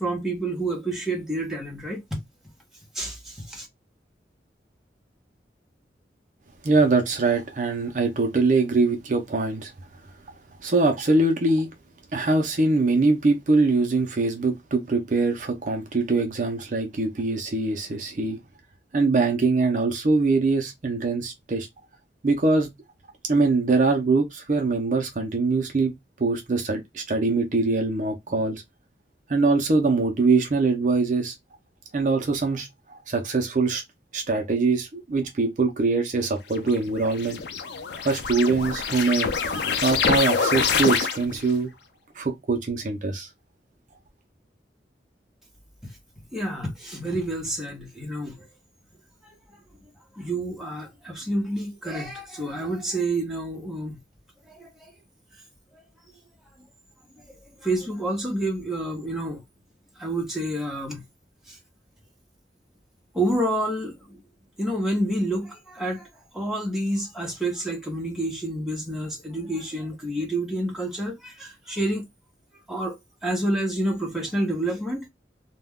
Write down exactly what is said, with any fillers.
from people who appreciate their talent, right? Yeah, that's right, and I totally agree with your points. So, absolutely, I have seen many people using Facebook to prepare for competitive exams like U P S C, S S C, and banking, and also various entrance tests. Because, I mean, there are groups where members continuously post the stud- study material, mock calls, and also the motivational advices, and also some sh- successful sh- strategies which people creates a supportive environment for students who may not have access to expensive for coaching centers. Yeah, very well said. You know, you are absolutely correct. So I would say, you know, um, Facebook also give, uh, you know, I would say um, overall, you know, when we look at all these aspects like communication, business, education, creativity, and culture, sharing, or as well as you know professional development,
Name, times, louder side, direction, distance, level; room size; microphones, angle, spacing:
voice 1, 0.0-2.0 2.9-3.7 46.3-48.5 49.2-49.3 50.1-54.0 54.5-54.9 57.2-57.3 57.6-59.4 60.0-61.0 61.5-61.6 63.1-64.2 64.6-66.1 66.3-72.1 72.7-73.0 73.2-75.1, right 1 dB, ahead, 0.7 m, -28 dB
voice 2, 6.6-9.7 10.6-11.7 12.1-18.4 18.9-21.7 22.2-22.7 23.3-25.9 26.2-28.6 29.3-31.3 31.9-33.8 34.1-37.4 38.0-39.3 39.8-41.7 42.2-43.3, right 3 dB, 45° right, 0.5 m, -23 dB
sound 1, 36.6-41.5, left 5 dB, 70° left, 0.5 m, -26 dB
2.2 x 2.1 x 3.4 m
head